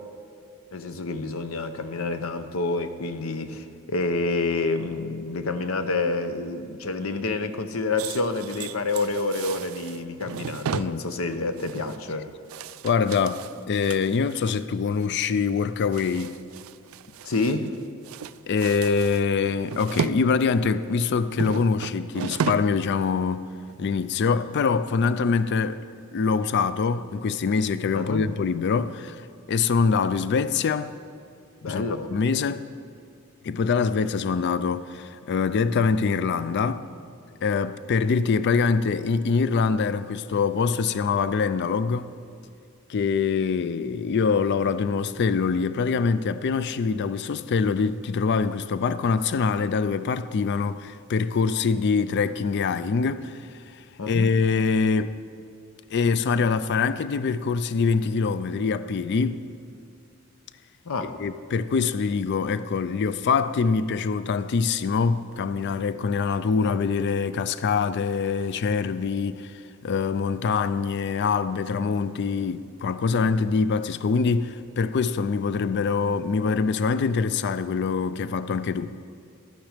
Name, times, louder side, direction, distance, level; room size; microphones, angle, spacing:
voice 1, 0.7-12.3 17.2-17.7 28.0-28.2 31.6-32.1 54.0-54.3 60.9-61.2, left 3 dB, 75° left, 0.7 m, -28 dB
sound 1, 8.0-14.6 15.0-15.3 15.6-17.8 18.0-20.2 20.5-22.8 23.1-23.3 23.7-23.8, right 7 dB, 70° right, 0.3 m, -35 dB
voice 2, 10.7-11.1 12.8-16.4 18.5-23.5 23.8-25.8 26.1-29.2 29.5-30.9 31.7-32.7 33.4-36.9 37.4-42.1 42.9-53.4 53.8-55.2 55.9-59.5 61.0-79.0, left 5 dB, 55° left, 0.4 m, -24 dB
12.5 x 9.0 x 5.0 m
head